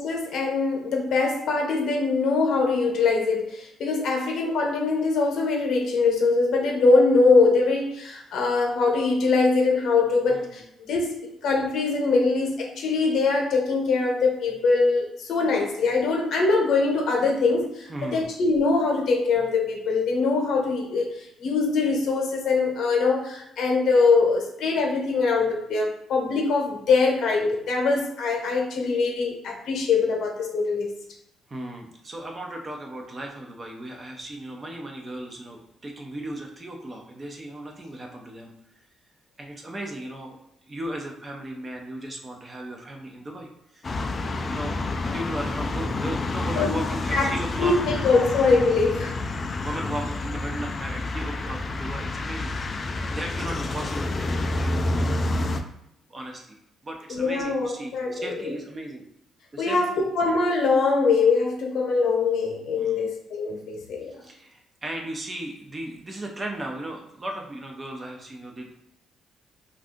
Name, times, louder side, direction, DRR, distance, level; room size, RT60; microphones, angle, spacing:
voice 1, 0.0-30.9 46.5-46.8 47.1-49.2 57.1-58.3 59.6-64.2, left 4 dB, 75° left, 1 dB, 0.8 m, -23 dB
voice 2, 10.3-10.6 17.9-18.3 31.5-38.5 39.4-40.4 40.7-43.9 44.5-48.1 49.6-55.6 56.1-59.0 59.5-60.0 62.8-63.1 64.0-68.7, right 1 dB, 30° right, 1 dB, 0.7 m, -36 dB
sound 1, 43.8-55.6, left 2 dB, 40° left, 0.3 m, -29 dB
2.6 x 2.3 x 3.6 m, 0.81 s
cardioid pair, 90°, 0 cm